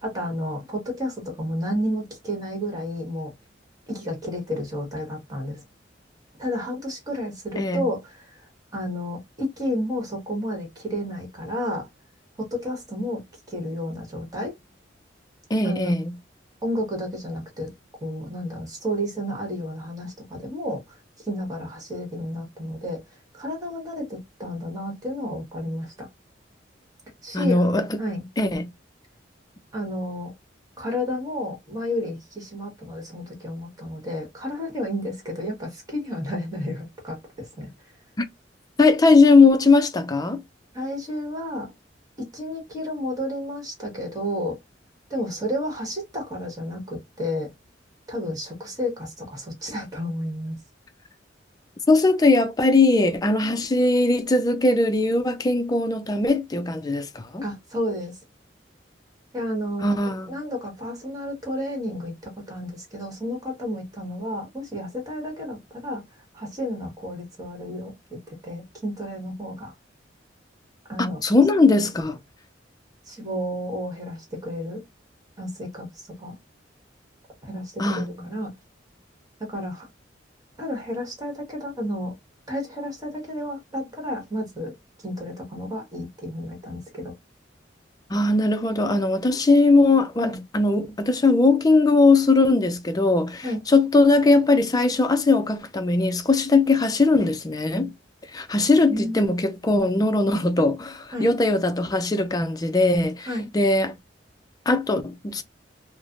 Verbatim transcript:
あとあのポッドキャストとかも何にも聞けないぐらいもう息が切れてる状態だったんです。ただ半年くらいすると、ええ、あの息もそこまで切れないからポッドキャストも聞けるような状態、ええええ、音楽だけじゃなくてこうなんだろうストーリー性のあるような話とかでも聞きながら走れるようになったので、体は慣れていったんだなっていうのは分かりましたし、あの、はい、ええ、あの体も前より引き締まったのでその時は思ったので、体にはいいんですけどやっぱ好きにはなれないかったですね。体、体重も落ちましたか？体重はいち、にキロ戻りましたけど、でもそれは走ったからじゃなくて多分食生活とかそっちだと思います。そうするとやっぱりあの走り続ける理由は健康のためっていう感じですか？あ、そうです。であのあ何度かパーソナルトレーニング行ったことあるんですけど、その方も言ったのはもし痩せたいだけだったら走るのは効率悪いよって言ってて、筋トレの方がああ、のそうなんですか。脂肪を減らしてくれる、炭水化物とか減らしてくれあ、るから、だからはただ減らしたいだけだあの体重減らしたいだけではだったらまず筋トレとかのがいいっていうふうに言われたんですけど、あー、なるほど。あの、私も、わ、はいあの、私はウォーキングをするんですけど、はい、ちょっとだけやっぱり最初汗をかくために少しだけ走るんですね。走るって言っても結構ノロノロとはいよたよたと走る感じで、はいで、あとず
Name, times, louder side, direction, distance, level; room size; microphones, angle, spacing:
voice 1, 0.0-3.3 3.9-5.6 6.4-8.4 8.7-11.9 12.4-13.2 13.5-14.5 15.6-15.9 16.6-17.7 18.0-20.8 21.3-23.0 23.4-26.1 27.2-27.6 28.0-28.3 29.7-30.3 30.8-37.7 40.7-41.7 42.2-44.6 45.1-47.5 48.1-50.6 57.4-58.1 59.3-60.0 60.3-66.0 66.3-69.7 70.9-71.2 73.1-74.8 75.4-75.9 76.2-76.4 77.4-78.5 79.4-79.9 80.6-82.2 82.5-84.7 85.0-87.1 90.2-90.4 93.4-93.6 98.9-99.3 101.1-101.3 103.3-103.5, equal, 20° right, 1.2 m, -31 dB
voice 2, 7.6-7.9 15.5-16.1 27.3-28.0 28.4-28.7 38.2-38.3 38.8-40.4 51.9-57.4 59.8-60.3 71.0-72.2 77.8-78.1 88.1-97.9 98.3-103.3 103.5-104.0 104.7-105.4, left 3 dB, 20° left, 0.4 m, -20 dB
3.1 x 2.0 x 2.5 m
head